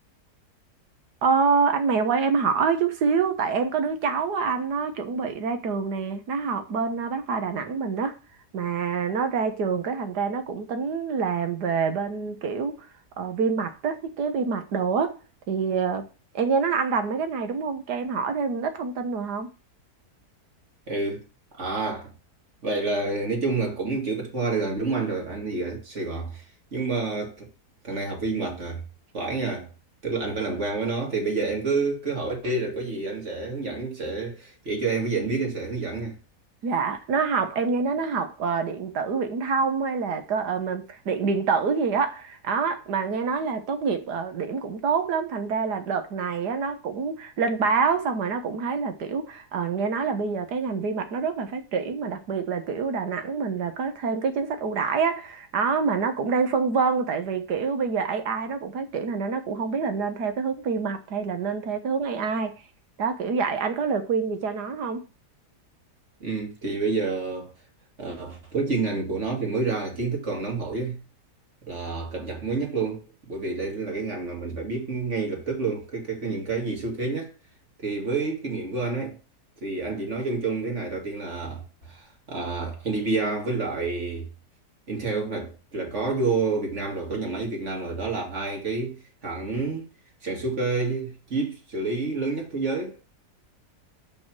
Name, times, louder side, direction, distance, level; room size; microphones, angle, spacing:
voice 1, 1.2-8.1 8.5-12.9 13.2-15.2 15.5-16.0 16.3-19.5 36.6-62.5 63.0-65.0, right 5 dB, 70° right, 1.8 m, -26 dB
voice 2, 20.9-21.2 21.5-22.1 22.6-26.4 26.7-27.5 27.8-28.8 29.1-29.7 30.0-36.2 66.2-67.5 68.0-71.0 71.7-77.3 77.8-79.2 79.6-84.3 84.9-89.9 90.2-93.0, right 3 dB, 45° right, 2.4 m, -29 dB
6.7 x 5.4 x 6.1 m
omnidirectional pair, 1.8 m